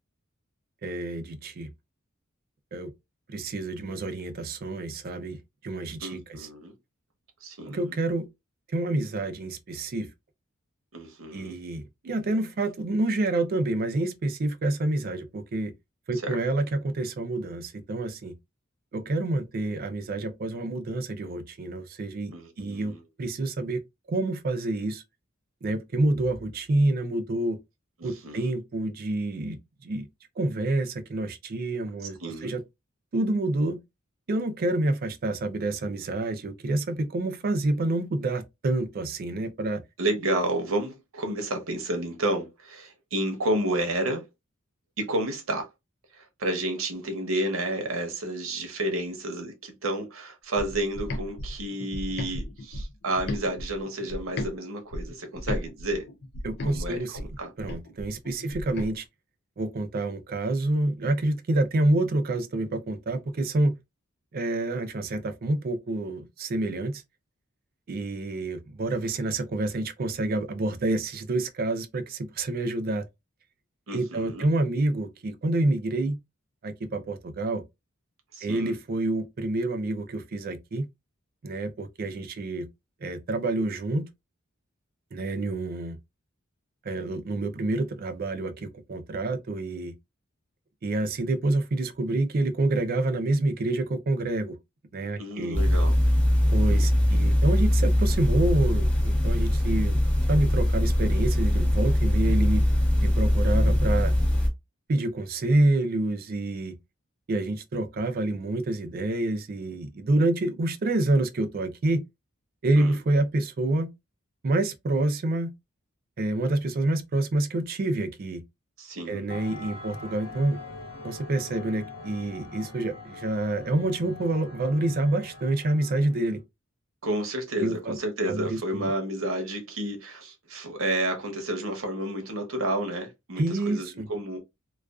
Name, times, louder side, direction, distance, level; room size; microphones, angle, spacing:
voice 1, 0.8-1.7 2.7-2.9 3.3-6.5 7.7-8.3 8.7-10.1 11.3-15.7 16.1-18.3 18.9-22.3 22.6-23.8 24.1-25.0 25.6-27.6 28.0-29.6 29.8-30.1 30.4-32.6 33.1-33.8 34.3-39.8 56.4-57.2 57.6-59.0 59.6-63.8 64.3-67.0 67.9-73.0 73.9-76.2 76.6-77.6 78.4-80.9 81.4-82.7 83.0-84.1 85.1-86.0 86.8-89.9 90.8-94.5 94.9-95.6 96.5-100.0 100.3-102.7 103.0-104.1 104.9-106.8 107.3-112.0 112.6-113.9 114.4-115.5 116.2-118.4 119.1-120.6 121.0-126.4 127.6-128.0 128.3-128.8 133.4-134.1, right 2 dB, 45° right, 0.4 m, -28 dB
voice 2, 6.0-6.7 7.4-7.8 10.9-11.6 16.2-16.4 22.3-23.0 28.0-28.5 32.2-32.5 40.0-44.3 45.0-45.7 46.1-56.1 56.7-57.5 73.9-74.5 78.3-78.8 95.2-96.0 96.4-96.9 112.8-113.0 118.8-119.3 127.0-134.4, right 1 dB, 80° right, 0.8 m, -31 dB
sound 1, 50.6-54.5 54.9-58.9, left 1 dB, 55° left, 0.4 m, -35 dB
sound 2, 95.5-104.5, left 1 dB, 10° left, 1.0 m, -22 dB
sound 3, 119.3-126.3, left 3 dB, 70° left, 0.9 m, -43 dB
2.4 x 2.3 x 2.3 m
head